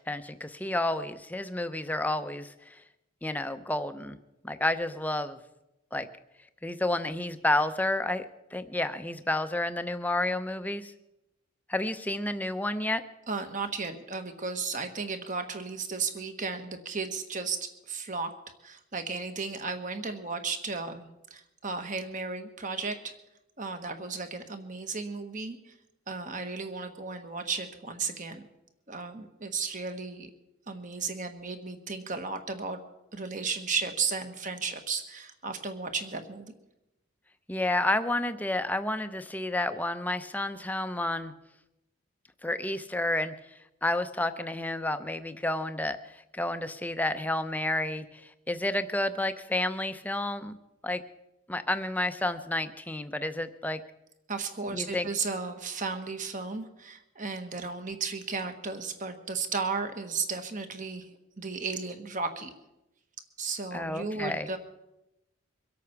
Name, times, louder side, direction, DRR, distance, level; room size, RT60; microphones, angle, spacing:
voice 1, 0.1-2.8 3.2-4.2 4.4-5.4 5.9-6.1 6.6-10.9 11.7-13.0 37.5-41.3 42.4-43.3 43.8-50.6 50.8-51.0 51.5-53.8 54.7-55.1 63.7-64.5, left 1 dB, 10° left, 10 dB, 0.6 m, -30 dB
voice 2, 13.3-18.3 18.6-23.1 23.6-25.7 26.1-28.4 28.9-30.3 30.7-32.8 33.1-36.5 54.3-61.1 61.4-62.5 63.4-64.6, right 4 dB, 35° right, 7 dB, 1.4 m, -34 dB
23.5 x 8.4 x 5.9 m, 0.92 s
head